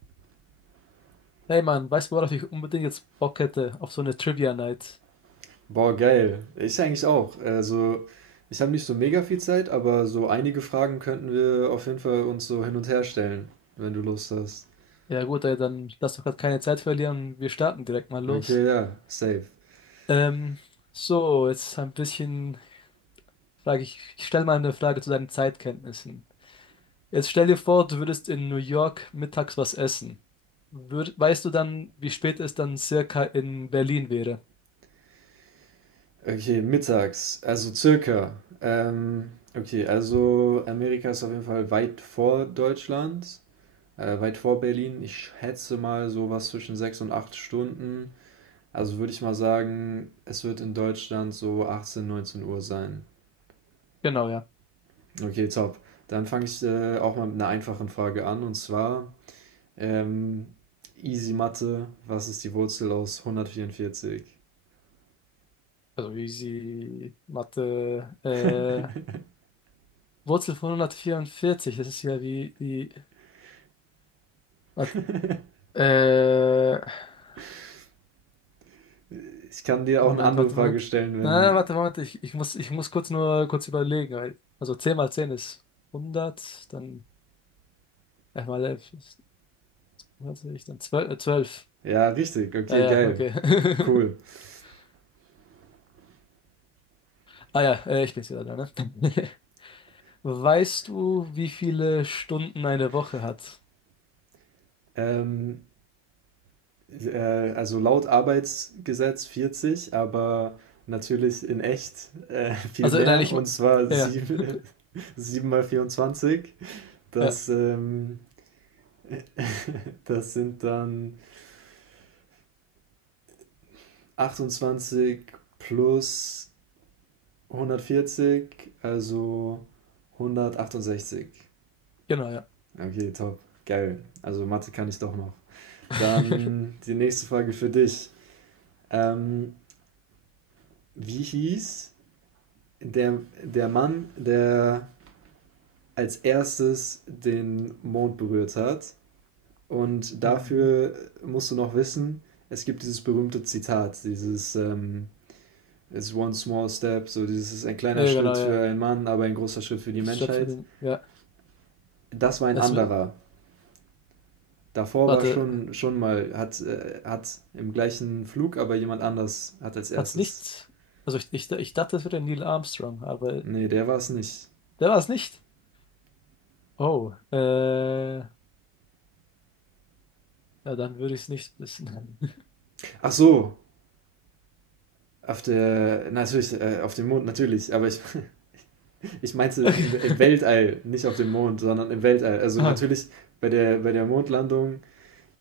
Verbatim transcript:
Hey Mann, weißt du, worauf ich unbedingt jetzt Bock hätte? Auf so eine Trivia Night. Boah, geil. Ich eigentlich auch. Also, ich habe nicht so mega viel Zeit, aber so einige Fragen könnten wir auf jeden Fall uns so hin und her stellen, wenn du Lust hast. Ja gut, ey, dann lass doch grad keine Zeit verlieren. Wir starten direkt mal los. Okay, ja, safe. Ähm, so, jetzt ein bisschen frage ich, ich stelle mal eine Frage zu deinen Zeitkenntnissen. Jetzt stell dir vor, du würdest in New York mittags was essen. Würd, weißt du dann, wie spät es dann circa in Berlin wäre? Okay, mittags, also circa. Ähm, okay, also Amerika ist auf jeden Fall weit vor Deutschland, äh, weit vor Berlin. Ich schätze mal sowas zwischen sechs und acht Stunden. Also würde ich mal sagen, es wird in Deutschland so achtzehn, neunzehn Uhr sein. Genau, ja. Okay, top. Dann fange ich äh, auch mal mit einer einfachen Frage an, und zwar ähm, easy Mathe, was ist die Wurzel aus hundertvierundvierzig? Also easy Mathe. Äh, Wurzel von hundertvierundvierzig, das ist ja wie die. Warte, äh, Ich kann dir auch eine Moment, andere warte, Frage Moment. stellen, Nein, nein, wenn... warte, Moment, ich, ich muss, ich muss kurz nur kurz überlegen. Weil, also zehn mal zehn ist hundert, dann elf mal elf ist zwanzig, dann zwölf. Äh, zwölf. Ja, richtig, Ja, okay, ja, geil. okay. Cool. Ah ja, äh, ich bin's wieder da, ne? Weißt du, wie viele Stunden eine Woche hat? Ähm, äh, also laut Arbeitsgesetz vierzig, aber natürlich in echt äh, viel Also, nein, mehr, ich. und zwar Ja, sieben, sieben mal vierundzwanzig. ja. Das, ähm, das sind dann achtundzwanzig plus hundertvierzig, also hundertachtundsechzig. Genau, ja. Okay, top. Geil. Also Mathe kann ich doch noch. Dann die nächste Frage für dich. Ähm, wie hieß der, der Mann, der als erstes den Mond berührt hat? Und dafür musst du noch wissen, es gibt dieses berühmte Zitat, dieses ähm, It's one small step, so dieses ist ein kleiner Ja, genau, Schritt für ja. einen Mann, aber ein großer Schritt für die Statt für Menschheit. den. Ja. Das war ein Das, anderer. Davor war warte, schon, schon mal, hat, äh, hat im gleichen Flug, aber jemand anders hat als hat's erstes. nicht. Also ich, ich, ich dachte, es wäre Neil Armstrong, aber Nee, der war es nicht. der war es nicht. Oh, äh, ja, dann würde ich es nicht wissen. Ach so, auf der, natürlich, äh, auf dem Mond natürlich, aber ich, ich meinte im, im Weltall, nicht auf dem Mond, sondern im Weltall. Also Ah, natürlich bei der, bei der Mondlandung.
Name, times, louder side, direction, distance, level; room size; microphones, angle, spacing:
voice 1, 1.5-5.0 15.1-18.6 20.1-20.6 20.9-22.6 23.7-26.2 27.1-30.2 30.7-34.4 54.0-54.4 66.0-68.9 70.3-72.9 74.8-74.9 75.8-77.4 80.0-80.7 81.2-84.3 84.6-85.6 85.9-87.0 88.3-88.8 90.2-91.6 92.7-93.9 97.3-99.3 99.6-99.8 100.2-103.6 112.8-113.4 113.9-114.1 117.2-117.3 132.1-132.4 135.9-136.4 150.2-150.7 157.9-158.5 160.0-161.0 162.5-162.8 165.1-165.4 170.2-170.6 171.1-173.4 174.8-175.3 176.8-178.3 180.7-182.3 189.6-190.2 191.1-191.2 192.6-192.8, left 5 dB, 15° left, 0.5 m, -26 dB
voice 2, 5.7-8.2 8.5-13.5 13.8-14.6 18.3-19.5 19.9-20.1 36.2-43.4 44.0-48.1 48.7-53.0 55.1-55.8 56.1-59.4 59.8-60.5 61.0-64.2 68.3-69.2 73.4-73.6 74.8-75.4 77.4-77.8 79.1-81.5 91.8-93.2 93.8-94.6 105.0-105.6 106.9-110.6 110.9-114.6 114.9-118.2 119.0-121.7 123.7-123.8 124.2-125.2 125.6-126.4 127.5-129.6 130.2-131.3 132.7-133.4 133.7-138.1 138.9-139.6 141.0-141.9 142.8-144.9 146.0-148.9 149.7-152.2 152.5-155.1 155.9-160.5 162.1-163.1 164.7-170.4 173.4-174.5 182.8-183.6 185.2-188.3 189.0-193.0 193.4-195.1, right 8 dB, 35° right, 0.8 m, -26 dB
3.8 x 3.0 x 4.6 m
cardioid pair, 120°, 37 cm